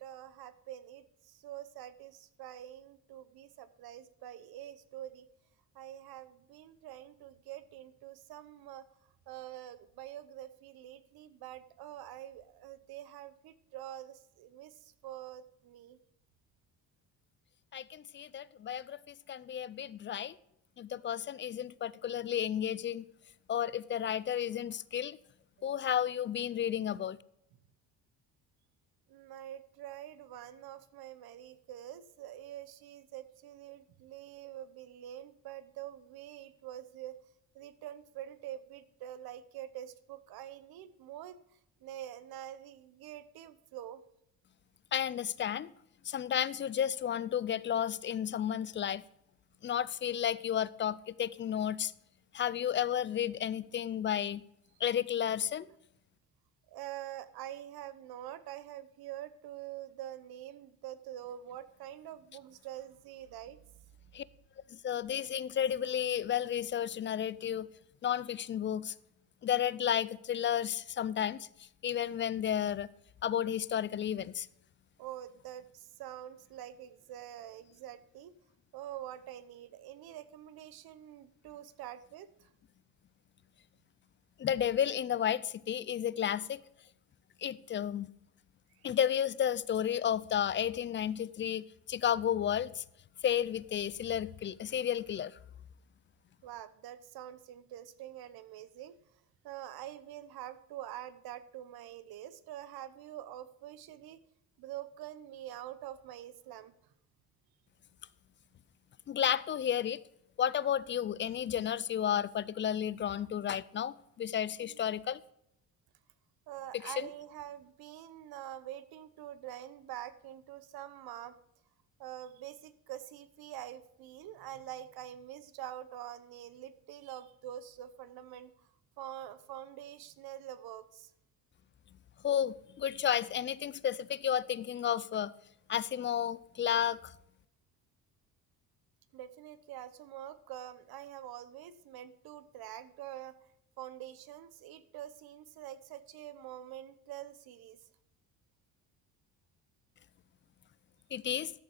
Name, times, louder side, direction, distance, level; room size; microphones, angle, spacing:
voice 1, 0.0-5.3 5.7-8.8 9.3-16.0 29.1-37.2 37.5-41.4 41.8-44.0 55.6-55.7 56.7-63.6 75.0-78.3 78.7-82.5 96.4-99.0 99.4-104.2 104.6-106.7 114.6-114.8 116.5-121.3 122.0-128.5 129.0-131.1 139.1-143.4 143.8-147.8, right 12 dB, 70° right, 0.9 m, -46 dB
voice 2, 17.7-20.3 20.8-23.1 23.5-25.2 25.6-27.2 44.9-45.7 46.0-49.0 49.6-51.9 52.3-54.4 54.8-55.6 64.1-64.2 64.8-67.7 68.0-68.9 69.4-71.5 71.8-72.9 73.2-74.5 84.4-86.6 87.4-88.1 88.8-92.8 93.2-95.3 109.1-110.0 110.4-115.2 116.8-117.1 132.2-135.3 135.7-137.1 151.1-151.5, left 9 dB, 30° left, 0.4 m, -32 dB
13.0 x 6.8 x 4.9 m
cardioid pair, 105°, 38 cm